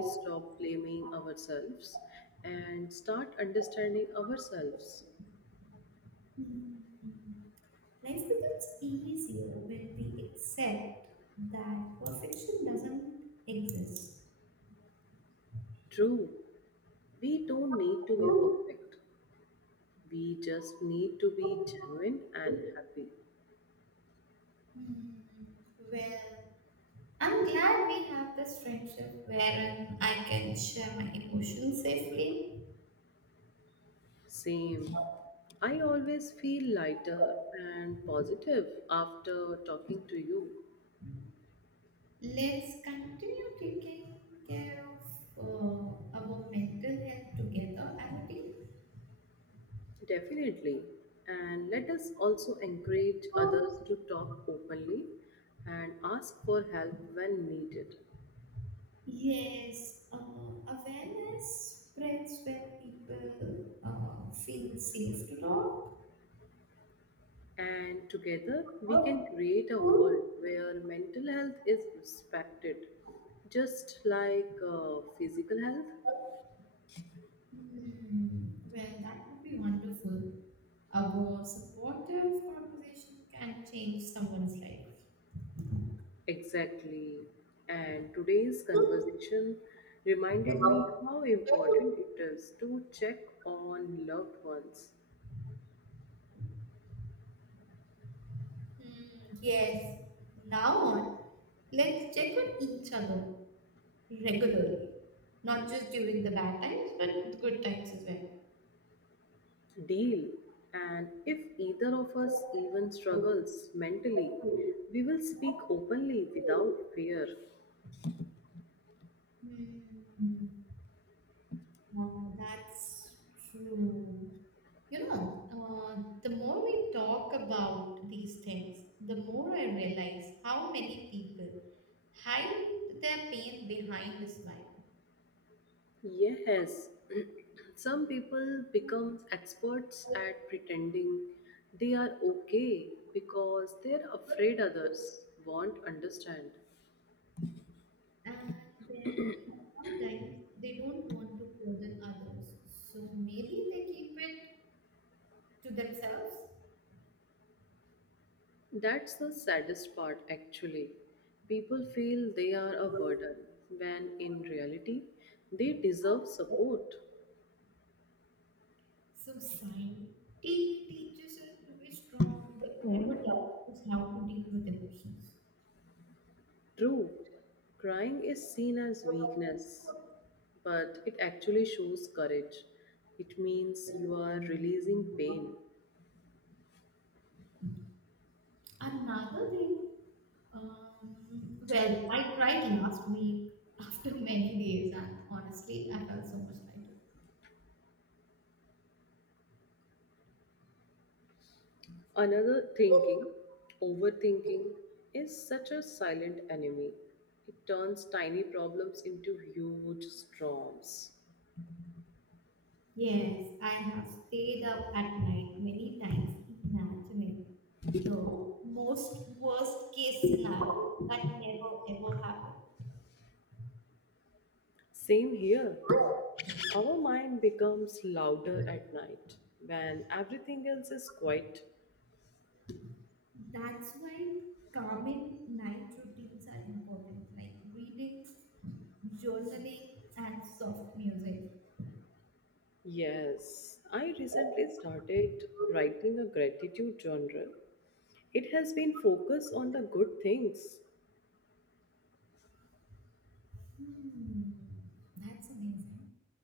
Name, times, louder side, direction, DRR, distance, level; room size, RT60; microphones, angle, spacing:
voice 1, 0.0-2.0 2.4-5.0 15.9-16.3 17.2-18.5 20.1-21.6 21.9-22.6 23.0-23.1 34.3-35.0 35.6-40.5 50.1-50.9 51.3-55.1 55.7-57.8 67.6-72.8 73.5-75.8 76.9-77.0 86.3-87.3 87.7-89.6 90.1-91.9 92.2-93.2 93.4-94.7 109.8-110.4 110.7-113.4 113.7-114.4 114.9-116.7 117.0-117.3 118.0-118.3 121.5-121.6 136.0-136.7 137.1-137.2 137.6-140.3 140.7-141.2 141.8-142.9 143.1-144.9 145.4-146.5 147.4-147.5 148.5-148.6 149.0-149.4 149.8-150.0 158.7-160.9 161.5-163.3 163.7-165.0 165.5-166.8 169.5-169.6 171.0-171.1 172.2-172.4 172.8-173.3 176.8-177.1 177.8-179.6 180.6-182.6 183.2-185.5 194.0-194.1 201.9-203.2 203.8-204.7 205.1-206.9 207.7-211.1 211.6-211.9 217.8-218.1 220.2-220.7 221.0-221.3 225.1-226.0 226.5-229.2 229.6-231.4 232.7-232.8 242.8-245.3 245.7-247.5 248.3-250.7, left 2 dB, 55° left, 13 dB, 1.8 m, -34 dB
voice 2, 6.4-7.3 8.0-8.5 8.8-10.3 10.6-10.8 11.4-13.1 13.5-14.1 15.5-15.6 18.2-18.4 21.8-21.9 22.4-22.6 24.7-25.5 25.8-26.4 27.2-32.4 34.9-35.1 36.9-37.3 38.0-38.1 41.0-41.2 42.2-42.5 42.8-45.0 45.4-48.5 53.3-53.5 59.1-59.7 60.1-65.7 68.9-69.0 69.8-70.0 76.0-76.2 77.5-80.2 80.9-84.8 85.3-85.9 88.7-88.9 90.3-90.8 91.5-91.7 95.3-95.4 96.3-96.5 97.5-97.6 98.3-100.0 100.3-101.1 101.7-103.2 104.1-104.9 105.4-108.2 112.3-112.4 113.1-113.2 114.4-114.6 115.4-115.5 116.4-116.6 117.8-118.0 119.4-120.5 121.9-122.6 122.9-123.1 123.5-124.3 124.9-128.7 129.0-131.5 132.2-134.7 138.8-138.9 140.0-140.2 144.8-144.9 146.0-146.1 148.2-148.6 148.9-149.1 149.8-152.4 152.9-154.3 155.6-156.3 162.9-163.0 166.0-166.1 166.5-166.6 169.3-170.1 170.4-171.5 171.7-172.3 172.9-173.4 173.7-175.1 179.0-179.3 179.9-180.0 183.8-184.0 185.3-185.4 187.6-187.8 188.8-189.8 190.5-193.4 193.8-196.8 202.9-203.0 213.0-217.4 217.9-218.4 218.6-222.5 225.9-226.1 226.5-226.6 228.5-228.6 233.3-234.3 234.7-238.2 238.6-238.8 239.2-239.9 240.2-241.4 241.8-241.9 244.3-244.5 245.6-245.7 253.8-254.9 255.2-256.1, right 2 dB, 90° right, 7 dB, 7.7 m, -35 dB
27.5 x 20.5 x 9.1 m, 0.81 s
head